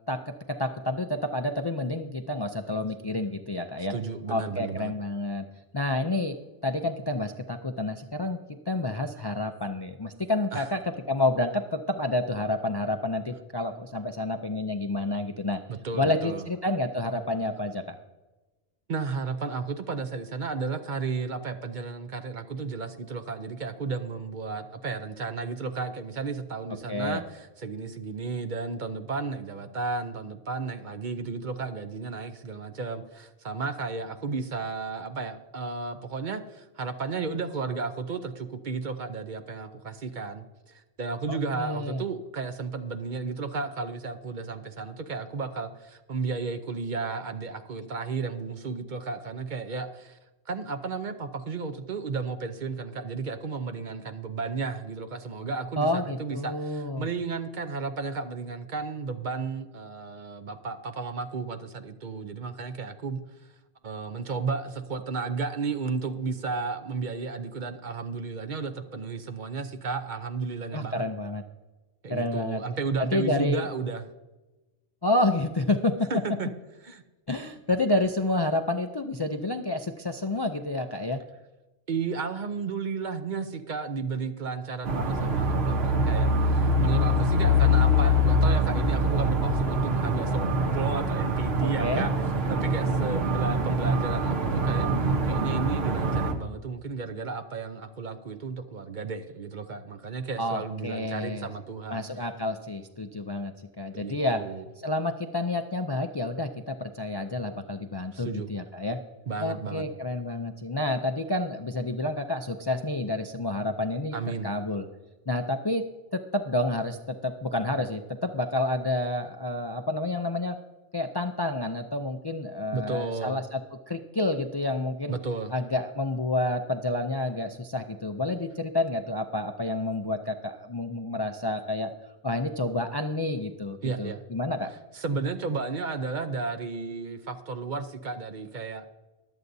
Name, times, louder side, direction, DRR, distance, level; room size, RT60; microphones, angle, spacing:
voice 1, 0.6-3.9 4.3-5.5 5.7-6.4 6.6-8.4 8.7-15.6 15.9-18.0 26.9-27.2 41.3-42.0 55.8-57.1 70.7-71.4 72.1-72.6 73.0-73.7 75.0-76.1 77.3-81.2 91.6-92.1 100.4-101.5 101.9-104.4 104.8-109.0 109.4-114.9 115.3-115.8 116.1-120.6 120.9-123.6 123.9-125.1 125.5-131.9 132.2-134.7, left 2 dB, 35° left, 6 dB, 0.4 m, -29 dB
voice 2, 3.9-4.9 10.5-10.7 15.7-16.4 18.9-50.2 50.5-63.2 63.8-71.0 72.0-74.0 76.1-76.5 76.8-77.0 81.9-92.1 92.5-102.1 103.9-104.6 108.1-108.5 109.3-109.9 114.1-114.5 122.7-123.4 125.1-125.5 133.8-134.2 134.9-138.9, right 4 dB, 50° right, 9 dB, 0.8 m, -33 dB
sound 1, 84.8-96.3, equal, 70° right, 1.3 m, -24 dB
22.5 x 8.0 x 2.7 m, 1.1 s
omnidirectional pair, 1.1 m